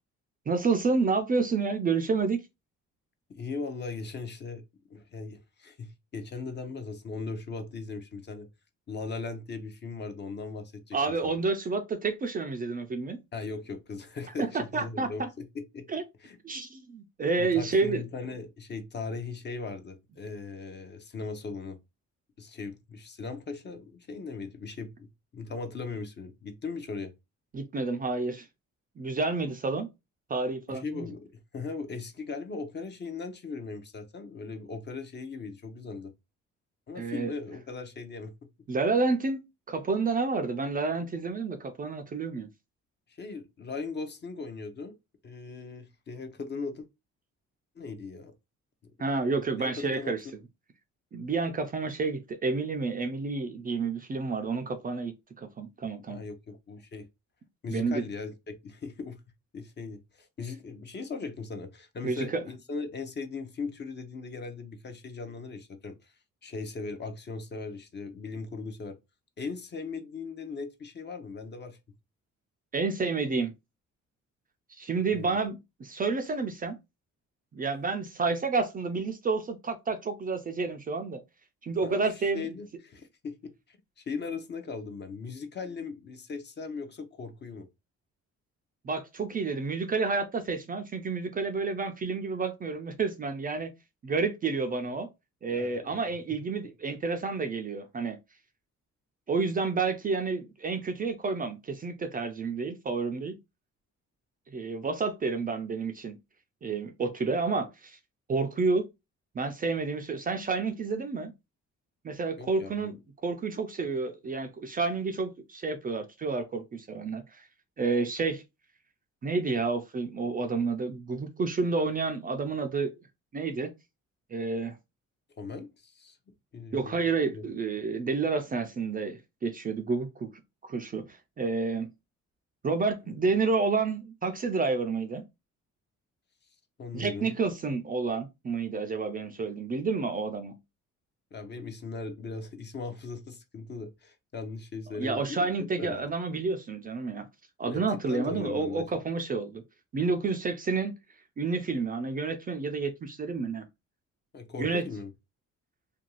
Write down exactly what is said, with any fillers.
Nasılsın? Ne yapıyorsun ya? Görüşemedik. İyi vallahi geçen işte yani geçen de denmez aslında on dört Şubat'ta izlemiştim bir tane. La La Land diye bir film vardı, ondan bahsedecektim Abi sana. on dört Şubat'ta tek başına mı izledin o filmi? Ha yok yok, kız arkadaşım izledim. Bu Ee, Taksim'de bir şeydi. tane şey tarihi şey vardı. Ee, sinema salonu. Şey, Sinan Paşa şeyinde miydi? Bir şey tam hatırlamıyorum ismini. Gittin mi hiç oraya? Gitmedim, hayır. Güzel miydi salon? Tarihi Bir falan. şey bu. Bu eski galiba opera şeyinden çevirmemiş zaten. Böyle bir opera şeyi gibiydi. Çok güzeldi. Ama Ee, filme o kadar şey diyemem. La La Land'in kapağında ne vardı? Ben La La Land'i izlemedim de kapağını hatırlıyor muyum? Şey, Ryan Gosling oynuyordu. Ee, diğer kadın adı neydi ya? Ha, yok yok, ben Diğer kadın şeye tam hatırlamıyorum. karıştırdım. Bir an kafama şey gitti. Emily mi? Emily diye mi bir film vardı. Onun kapağına gitti kafam. Tamam Ha tamam. yok yok, bu şey. Benim Müzikal de ya. Pek şey. Müzik, bir şey soracaktım sana. Yani mesela müzik. insanı en sevdiğim film türü dediğinde genelde birkaç şey canlanır ya, işte atıyorum. Şey severim, aksiyon sever, işte bilim kurgu sever. En sevmediğinde net bir şey var mı? Bende var. En sevmediğim. Şimdi Hmm. bana söylesene bir sen. Ya ben saysak aslında bir liste olsa tak tak çok güzel seçerim şu anda. Çünkü o Ben kadar sev... şeyde şeyin arasında kaldım ben. Müzikalle mi seçsem yoksa korkuyu mu? Bak, çok iyi dedim. Müzikali hayatta seçmem. Çünkü müzikale böyle ben film gibi bakmıyorum resmen. Yani garip geliyor bana o. Ha, Ee, ama en- ilgimi enteresan da geliyor. Hani o yüzden belki yani en kötüye koymam. Kesinlikle tercihim değil, favorim değil. Ee, vasat derim ben benim için e, o türe, ama korkuyu ben sevmediğimi söylüyorum. Sen Shining izledin mi? Mesela yok ya. korkunun korkuyu çok seviyor. Yani Shining'i çok şey yapıyorlar, tutuyorlar korkuyu sevenler. Ee, şey neydi ya o film, o, o adamın adı? Guguk Kuşu'nda oynayan adamın adı neydi? Ee, Tom Hanks? Yok, hayır hayır. Ee, Ee, Deliler Hastanesi'nde geçiyordu Guguk Ku- Kuşu. Ee, Robert De Niro olan Taxi Driver mıydı? Jack Anladım. Nicholson olan mıydı acaba benim söylediğim? Bildin mi o adamı? Ya benim isimler biraz isim hafızası sıkıntılı. Yanlış şey Ya o söylemedim. Shining'deki Tabii. adamı biliyorsun canım ya. Adını Evet, cidden hatırlayamadım da o, tanıyorum ben o de. kafama şey oldu. bin dokuz yüz seksenin ünlü filmi. Hani yönetmen ya da yetmişlerin mi ne? Ha, korku filmi Yönet mi?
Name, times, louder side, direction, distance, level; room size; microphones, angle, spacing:
voice 1, 0.5-2.4 10.9-13.2 14.4-15.3 15.9-16.0 16.4-18.0 27.5-28.5 29.0-29.9 30.3-31.1 37.0-37.3 38.7-42.5 49.0-50.2 51.1-55.1 55.4-56.2 57.7-58.0 62.0-62.4 72.7-73.5 74.8-76.8 77.5-81.2 81.6-82.5 88.8-93.7 94.0-95.1 95.4-98.2 99.3-103.4 104.5-106.2 106.6-108.0 108.3-108.9 109.4-111.3 112.0-113.0 113.2-117.5 117.8-118.4 119.2-122.9 123.3-123.7 124.3-124.7 126.7-130.3 130.6-131.9 132.6-135.2 136.9-140.5 144.9-147.3 147.6-149.6 149.9-150.9 151.4-153.6 154.6-154.8, right 4 dB, 30° right, 0.4 m, -30 dB
voice 2, 3.3-4.6 4.9-8.5 8.9-11.3 13.3-15.9 16.2-16.4 17.4-21.8 22.4-25.1 25.3-27.1 30.7-36.1 36.9-38.3 43.2-44.9 45.2-46.9 47.8-48.3 49.6-50.1 56.1-57.1 57.6-59.2 59.5-66.1 66.4-69.0 69.4-71.8 75.1-75.4 81.8-82.1 82.3-87.7 94.8-95.0 95.5-96.0 112.4-113.0 125.4-126.2 126.5-126.9 127.3-127.4 130.9-131.0 133.1-133.2 136.8-137.3 141.3-145.5 145.8-146.1 147.6-147.8 148.1-148.9 154.3-155.1, left 4 dB, 35° left, 0.6 m, -39 dB
2.5 x 2.2 x 2.9 m
cardioid pair, 90°, 30 cm